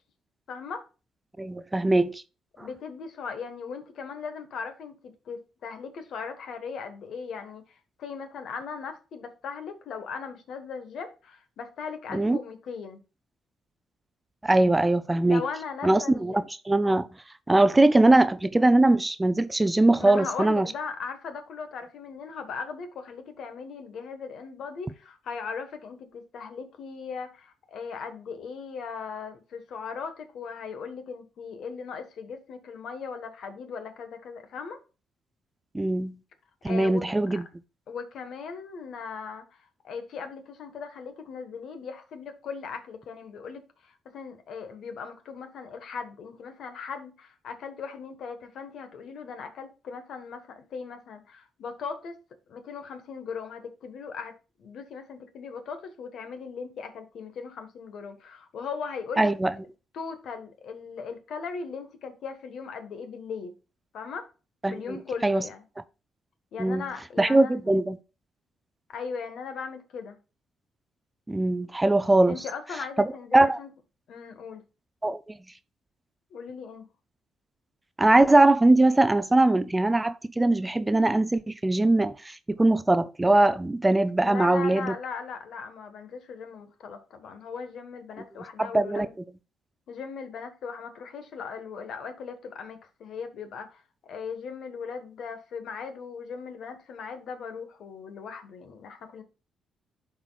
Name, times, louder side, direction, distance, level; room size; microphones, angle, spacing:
voice 1, 0.5-0.8 2.6-13.0 15.2-16.4 20.0-34.8 36.6-37.4 37.9-39.6 39.8-52.2 52.5-54.3 54.6-59.3 59.9-63.5 63.9-64.3 64.7-65.6 66.5-67.8 68.9-70.2 72.3-73.7 74.1-74.6 76.3-76.9 84.2-89.1 89.9-93.8 94.1-99.2, left 5 dB, 70° left, 1.2 m, -38 dB
voice 2, 1.4-2.2 2.6-2.7 12.1-12.4 14.4-15.4 15.8-17.1 17.5-20.7 35.7-36.2 36.6-37.4 59.2-59.5 64.6-65.4 66.6-66.9 67.2-68.0 71.3-72.4 73.0-73.6 75.0-75.4 78.0-85.0 88.6-89.1, right 2 dB, 15° right, 0.4 m, -21 dB
12.0 x 4.4 x 2.3 m
cardioid pair, 90°, 0 cm